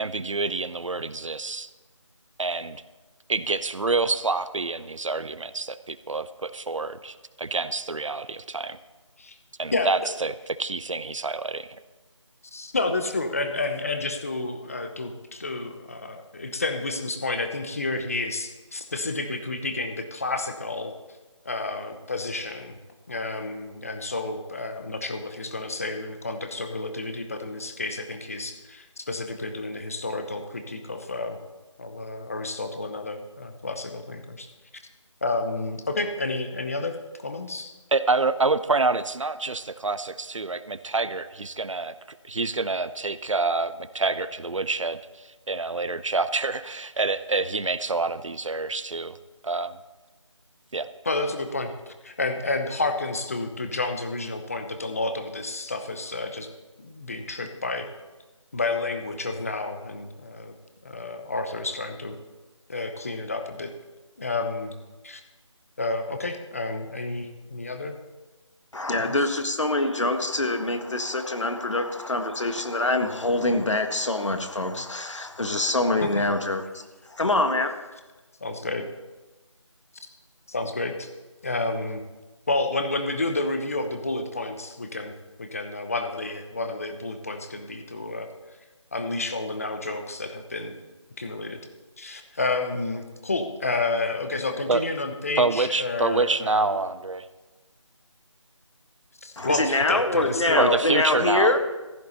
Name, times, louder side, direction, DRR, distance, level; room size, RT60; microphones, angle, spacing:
voice 1, 0.0-1.7 2.4-2.8 3.3-8.8 9.6-11.7 37.9-41.9 42.2-49.2 49.4-49.8 50.7-50.9 94.7-94.8 95.4-97.3 100.6-101.5, right 3 dB, 75° right, 14 dB, 0.7 m, -27 dB
voice 2, 12.5-20.9 21.4-22.8 23.1-31.4 31.8-34.5 35.2-37.0 37.2-37.7 51.0-56.5 56.8-57.9 58.5-60.5 60.8-62.2 62.7-63.7 64.2-64.7 65.0-65.2 65.8-68.0 68.9-69.3 76.0-76.2 78.4-78.9 80.5-81.1 81.4-82.0 82.5-85.1 85.4-88.3 88.9-90.7 91.2-91.6 92.0-96.8 99.2-100.8, left 2 dB, 30° left, 7 dB, 0.9 m, -30 dB
voice 3, 68.7-77.7 99.4-101.6, left 2 dB, 70° left, 6 dB, 1.6 m, -25 dB
15.0 x 10.5 x 4.1 m, 1.2 s
figure-of-eight pair, 170°, 16 cm